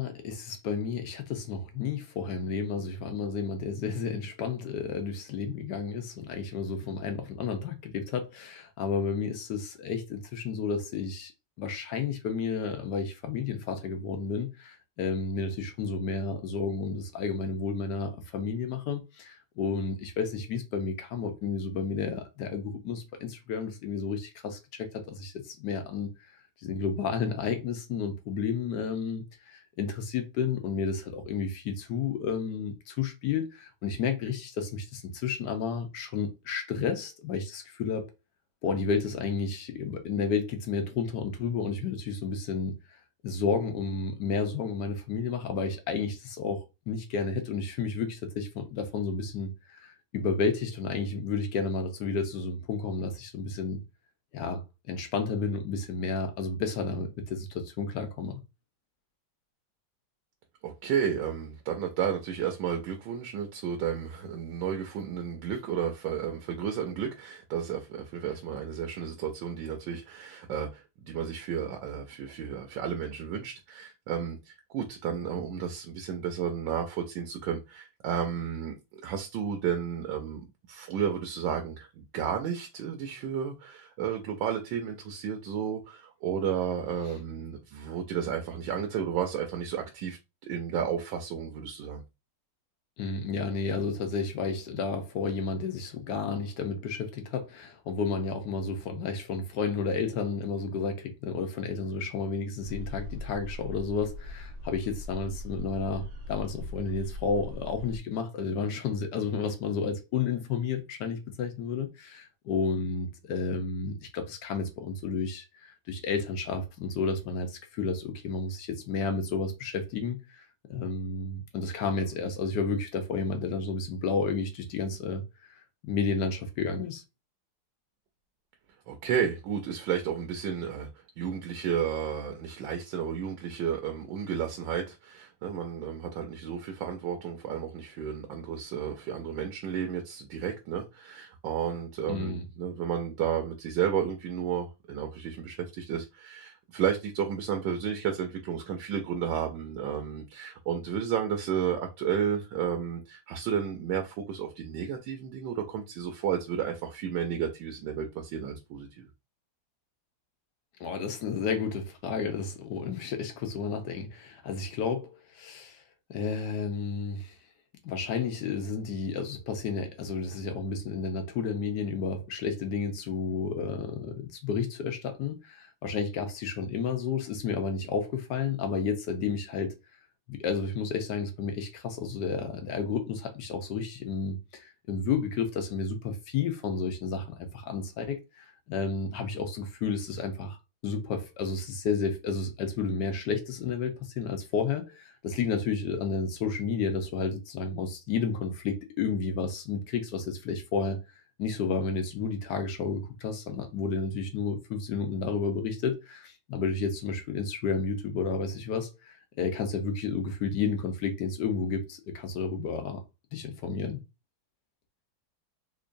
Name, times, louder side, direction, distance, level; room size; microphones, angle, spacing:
voice 1, 0.0-11.3 11.6-26.1 26.6-38.1 38.6-42.8 43.2-53.8 54.3-58.4 93.0-120.4 120.7-125.2 125.8-127.0 142.1-142.4 160.8-165.8 166.1-167.4 167.8-179.8 180.3-190.6 190.8-201.0 201.4-213.0 213.3-214.0, left 5 dB, 70° left, 1.3 m, -31 dB
voice 2, 60.6-92.0 128.9-159.1, right 8 dB, 90° right, 1.4 m, -32 dB
sound 1, 102.6-108.0, left 2 dB, 55° right, 0.9 m, -40 dB
3.8 x 3.0 x 2.5 m
omnidirectional pair, 2.0 m